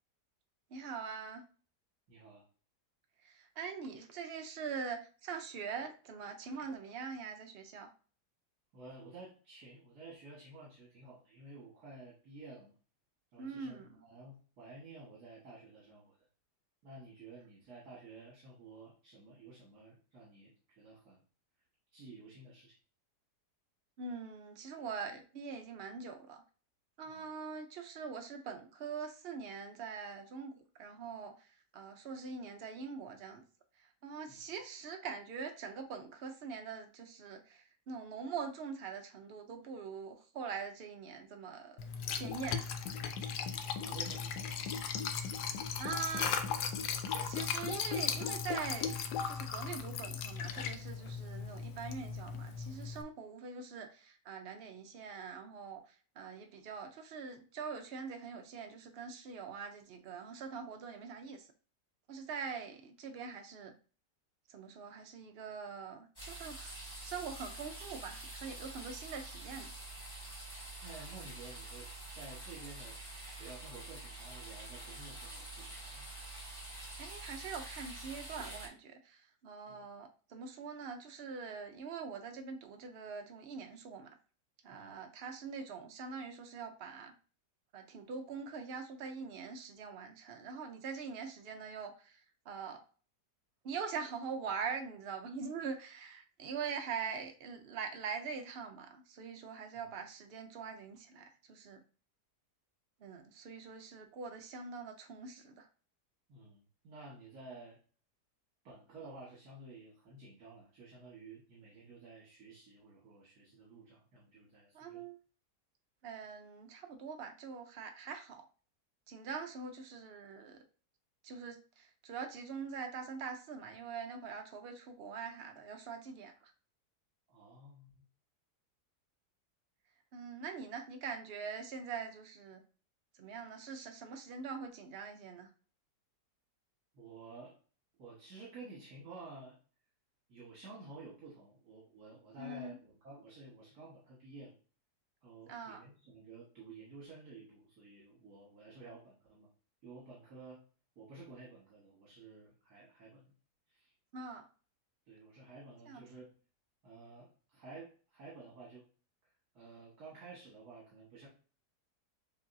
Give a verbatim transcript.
你好啊，你好啊。哎，你最近是上学，怎么情况怎么样呀？在学校？我我在情我在学校情况其实挺好的，因为我快毕业了嘛，然后其实嗯，蛮怀念我在大学的生活的。那你觉得你在大学生活什么有什么让你觉得很记忆犹新的事情？嗯，其实我毕业已经蛮久了，嗯。嗯，就是我是本科四年在中国，然后呃硕士一年在英国这样子，嗯，嗯。其实感觉整个本科四年的就是那种浓墨重彩的程度都不如后来的这一年这么鲜艳。啊，为什么呢？啊，其实因为因为在就是国内读本科嘛，特别是就是那种一般院校嘛，其实生活无非就是啊、呃两点一线，然后呃也比较就是交友圈子也很有限，就是跟室友啊这几个，然后社团活动也没啥意思。但是在这边还是怎么说，还是一个就是生活很丰富吧，所以有很多新的体验。那那你觉得你说在这边的学校生活会比相对来在国内的时候会怎么样呢？哎，还是要看阶段，我感觉，呃，怎么说呢？就是因为我在这边读这个这种一年硕嘛，啊、它是那种相当于说是要把呃挺多功课压缩在一年时间完成，然后你在这一年时间呢又呃，你又想好好玩儿，你知道吧？就是因为还呃来来这一趟嘛，所以说还是要把时间抓紧起来，就是嗯，所以说是过得相当的充实的。嗯，那你在本科的话是相对很紧张的，就相当于你每天就在学习，或者说学习的路上，要么就是在宿舍。嗯，嗯，差不多吧，就还还好。紧张的时候就是就是主要集中在大三大四嘛，因为那会儿要筹备出国啊啥的，要刷绩点嘛。哦。嗯，那你呢？你感觉现在就是怎么样呢？是什什么时间段会紧张一些呢？我我其实跟你情况有相同有不同。我我我大概嗯，我刚我是我是刚本科毕业嘛，然后也没啊，想着读研究生这一步，所以我我来说一下我本科嘛，因为我本科我不是国内本科的，我是海海本的。啊，对，我是海本的，这样子，就是呃海海本的话就呃刚开始的话可能不像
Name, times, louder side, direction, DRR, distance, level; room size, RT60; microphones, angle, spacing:
voice 1, 0.7-1.4 3.2-7.9 13.4-14.0 24.0-26.4 27.0-33.4 33.8-41.8 42.1-42.7 45.5-46.3 47.1-49.0 49.2-61.5 62.1-63.7 64.5-69.8 77.0-84.1 84.6-87.1 87.7-92.2 92.5-92.8 93.6-101.8 103.0-105.7 114.7-115.2 116.0-118.4 119.1-120.6 121.2-126.5 130.1-132.6 133.1-135.5 142.4-142.8 145.5-145.8 154.1-154.5 155.9-156.0, right 5 dB, 85° right, 5 dB, 0.5 m, -43 dB
voice 2, 2.1-2.4 8.7-12.7 13.3-16.2 16.8-21.2 21.9-22.8 27.1-27.3 34.3-34.4 43.8-44.8 70.8-76.1 79.7-79.8 84.7-85.0 99.8-99.9 106.3-107.8 108.6-115.0 127.3-128.0 136.9-137.5 138.0-139.6 140.3-144.5 145.2-149.5 149.8-150.6 151.0-153.3 153.7-153.9 155.1-156.3 156.8-158.9 159.5-161.3, right 3 dB, 70° right, -5 dB, 1.9 m, -52 dB
Liquid, 41.8-53.0, left 6 dB, 80° left, 1.1 m, -37 dB
sound 1, 66.2-78.7, right 2 dB, 15° left, 1.3 m, -47 dB
6.7 x 2.6 x 2.6 m, 0.38 s
omnidirectional pair, 1.8 m